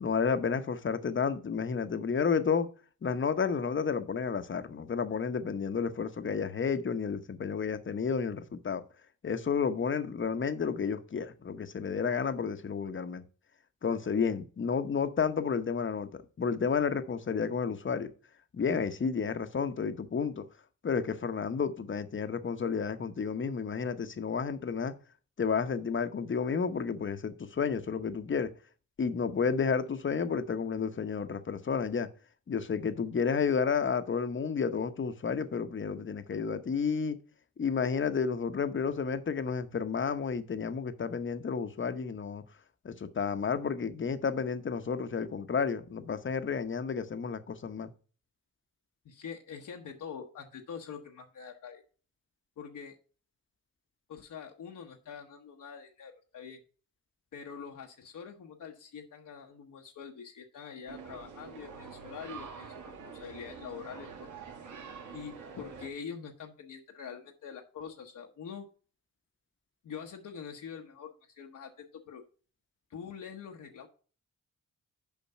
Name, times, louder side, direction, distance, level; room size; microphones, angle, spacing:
voice 1, 0.0-2.7 3.0-8.8 9.2-13.2 13.8-18.1 18.5-20.4 20.8-24.9 25.4-28.5 29.0-32.1 32.5-37.2 37.6-42.4 42.8-47.9, left 6 dB, 40° left, 0.9 m, -31 dB
voice 2, 49.0-51.8 52.6-53.0 54.1-56.6 57.3-64.3 65.1-68.7 69.8-72.2 72.9-73.9, left 7 dB, 75° left, 1.0 m, -45 dB
sound 1, 60.9-65.9, right 5 dB, 75° right, 1.8 m, -46 dB
7.2 x 5.2 x 5.5 m
cardioid pair, 85°, 31 cm